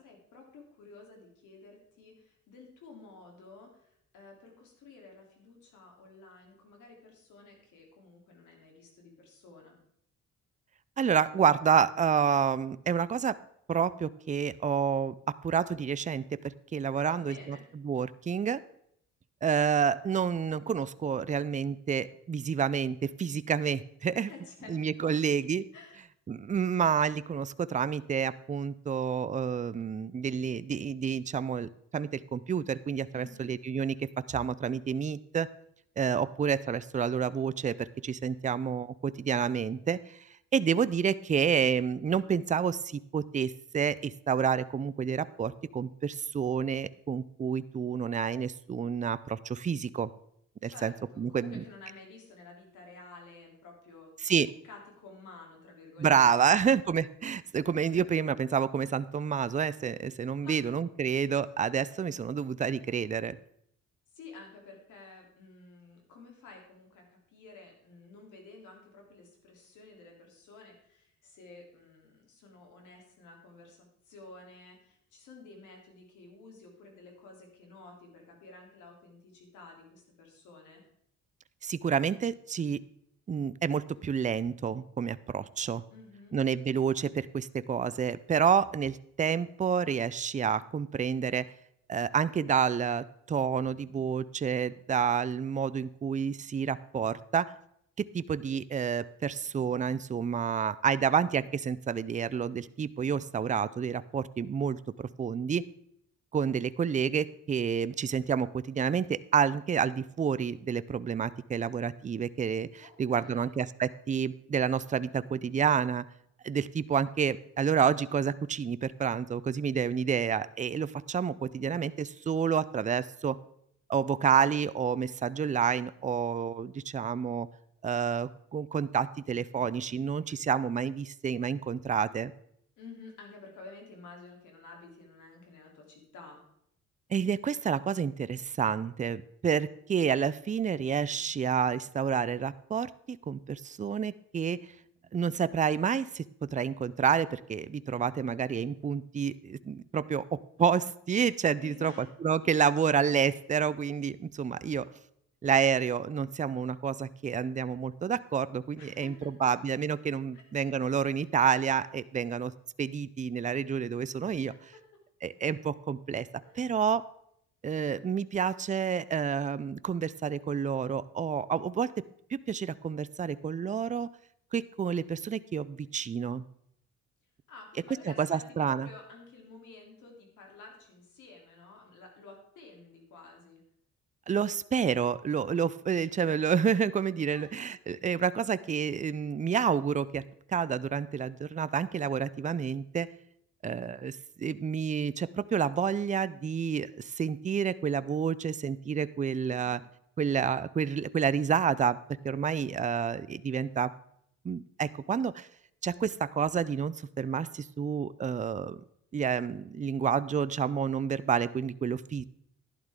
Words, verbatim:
Sei proprio curiosa di chiederti del tuo modo eh, per costruire la fiducia online con magari persone che comunque non hai mai visto di persona? Allora guarda, uhm, è una cosa proprio che ho appurato di recente perché lavorando in smart Bene. working, ehm, non conosco realmente visivamente, fisicamente Eh i miei certo. colleghi, m ma li conosco tramite appunto, uhm, delle di di diciamo il tramite il computer, quindi attraverso le Mh-mh. riunioni che facciamo tramite Meet, ehm, oppure attraverso la loro voce perché ci sentiamo quotidianamente. E devo dire che, mhmm, non pensavo si potesse instaurare comunque dei rapporti con persone con cui tu non hai nessun approccio fisico, nel senso Certo, comunque, comunque che mhmm non hai mai visto nella vita reale, proprio sì. "toccati con mano" tra Brava, virgolette. come s come io prima pensavo come San Tommaso, eh, se se non vedo non credo, adesso mi sono dovuta ricredere. Sì, anche perché, mhmm, come fai comunque a capire, mhmm, non vedendo anche proprio le espressioni delle persone, se, mhmm, sono oneste nella conversazione? Ci son dei metodi che usi, oppure delle cose che noti per capire anche l'autenticità di queste persone? Sicuramente ci mhmm, è molto più lento come approccio, Mh-mh. non è veloce per queste cose, però nel tempo riesci a comprendere, ehm, anche dal tono di voce, dal modo in cui si rapporta, che tipo di, ehm, persona insomma hai davanti anche senza vederlo. Del tipo io ho instaurato dei rapporti molto profondi con delle colleghe che ci sentiamo quotidianamente anche al di fuori delle problematiche lavorative che riguardano anche Okay. aspetti della nostra vita quotidiana, ehm, del tipo anche: "Allora oggi cosa cucini per pranzo? Così mi dai un'idea." E lo facciamo quotidianamente solo attraverso o vocali o messaggi online o diciamo, uhm, con contatti telefonici. Non ci siamo mai viste, mai incontrate. Mh-mh, anche perché ovviamente immagino che non abitino neanche nella tua città. Ed è questa la cosa interessante, perché alla fine riesci a instaurare rapporti con persone che non saprai mai se potrai incontrare, perché vi trovate magari in punti, mhmm, proprio opposti, e c'è addirittura Esa qualcuno che lavora all'estero, quindi insomma io l'aereo non siamo una cosa che andiamo molto d'accordo, quindi è improbabile, a meno che non vengano loro in Italia e vengano spediti nella regione dove sono io, è è un po' complessa, però, ehm, mi piace, ehm, conversare con loro. Ho a a volte più piacere a conversare con loro che con le persone che ho vicino. Ah, E quindi questa è magari una cosa aspetti strana. proprio anche il momento di parlarci insieme, no, la lo attendi quasi. Lo spero, lo lo f ehm, cioè lo come dire, l è una cosa che, ehm, mi auguro che accada durante la giornata anche lavorativamente, ehm, se mi c'è proprio la voglia di sentire quella voce, sentire quel quella quel quella risata, perché ormai, uhm, diventa mhmm, ecco, quando c'è questa cosa di non soffermarsi su, uhm, gli ehm, il linguaggio diciamo non verbale, quindi quello fi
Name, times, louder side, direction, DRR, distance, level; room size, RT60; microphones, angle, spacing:
voice 1, 0.0-9.8 17.0-17.6 24.2-25.2 25.7-26.0 33.1-33.5 50.6-54.1 54.6-56.7 59.9-60.0 60.4-60.6 64.1-80.8 85.9-86.4 112.8-113.5 132.8-136.4 151.6-152.0 152.4-152.5 158.8-159.3 160.3-160.4 164.5-164.8 166.4-166.6 177.5-183.6 187.3-187.7 199.5-199.8, left 3 dB, 80° left, 1 dB, 3.3 m, -51 dB
voice 2, 11.0-13.4 13.7-17.6 17.8-18.6 19.4-24.3 24.7-25.7 26.3-35.5 36.0-40.2 40.5-50.1 50.6-51.6 54.2-54.5 56.0-63.4 81.6-82.8 83.3-85.8 86.3-91.5 91.9-97.5 98.0-105.6 106.3-116.0 116.4-123.4 123.9-127.5 127.8-132.3 137.1-144.6 145.1-151.9 152.2-154.9 155.4-162.5 162.8-164.5 165.2-166.3 166.6-167.0 167.6-171.9 172.3-174.1 174.5-176.4 178.2-178.9 184.3-190.2 190.5-193.1 193.6-199.8 200.2-202.0 202.2-203.9 204.4-205.5 205.8-208.8 209.1-212.2, right 7 dB, 25° right, 17 dB, 0.4 m, -29 dB
11.5 x 11.0 x 3.7 m, 0.72 s
cardioid pair, 90°, 30 cm